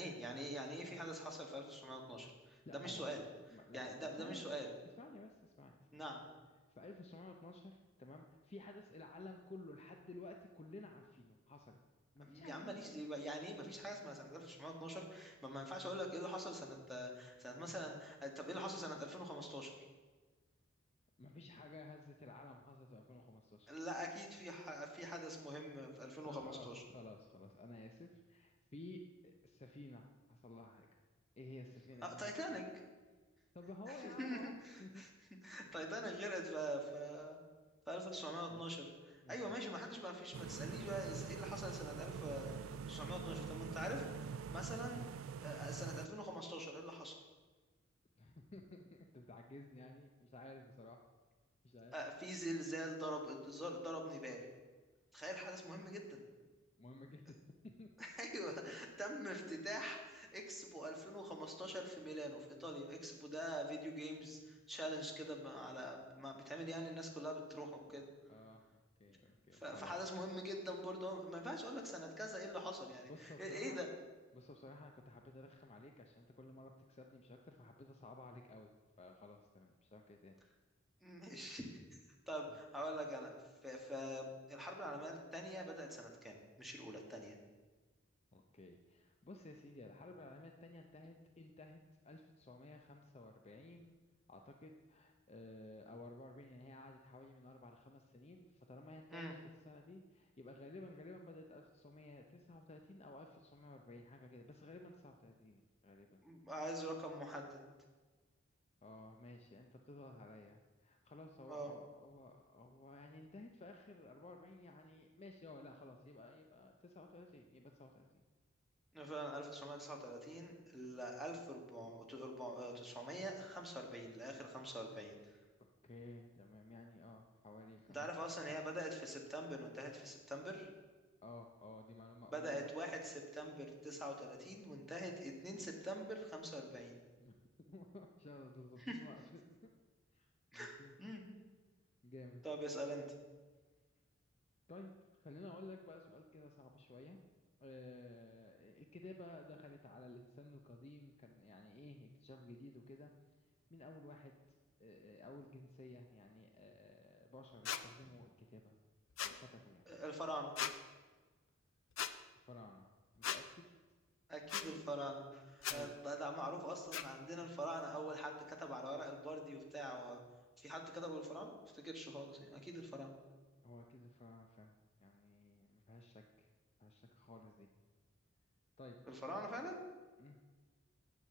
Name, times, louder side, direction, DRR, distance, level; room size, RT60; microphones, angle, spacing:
voice 1, 0.0-3.2 3.7-4.7 5.9-6.3 12.2-19.7 23.7-26.8 32.0-32.6 34.0-35.1 35.4-37.4 37.9-42.5 42.9-45.0 45.4-47.2 51.9-54.5 55.1-56.2 58.0-68.1 69.5-73.9 81.0-81.8 82.3-87.3 99.1-99.3 106.2-107.6 111.5-111.7 118.9-125.1 127.9-130.7 132.3-137.0 138.8-139.0 140.5-141.3 142.4-143.0 159.9-160.5 164.3-170.2 170.6-173.1 179.1-179.8, equal, ahead, -1 dB, 1.6 m, -45 dB
voice 2, 2.6-3.1 3.5-4.4 5.0-6.0 6.7-11.8 12.1-13.0 21.2-23.7 26.2-31.0 31.4-32.3 33.5-34.5 34.8-35.0 38.5-38.6 39.2-39.6 44.5-44.6 48.2-51.0 51.6-51.9 56.8-57.4 57.6-57.9 68.3-69.9 73.0-73.8 74.3-78.7 79.0-80.4 82.5-82.6 88.3-93.9 94.3-106.2 108.8-118.2 125.6-128.1 131.2-132.7 137.2-137.3 137.7-139.7 140.1-140.3 140.5-141.0 142.0-142.4 144.7-144.9 145.2-147.2 147.6-153.1 153.7-154.4 154.8-158.8 159.2-159.9 162.4-163.7 165.7-165.9 173.6-176.5 176.8-177.7 178.8-179.0 180.2-180.4, left 2 dB, 30° left, 4 dB, 0.6 m, -55 dB
Engine room, 40.3-46.1, right 6 dB, 90° right, 0.4 m, -45 dB
sound 1, 157.7-157.8 159.2-159.4 160.6-160.7 162.0-162.1 163.2-163.4 164.5-164.7 165.6-165.8 166.9-167.1, left 9 dB, 75° left, 0.5 m, -39 dB
8.2 x 7.3 x 6.9 m, 1.3 s
head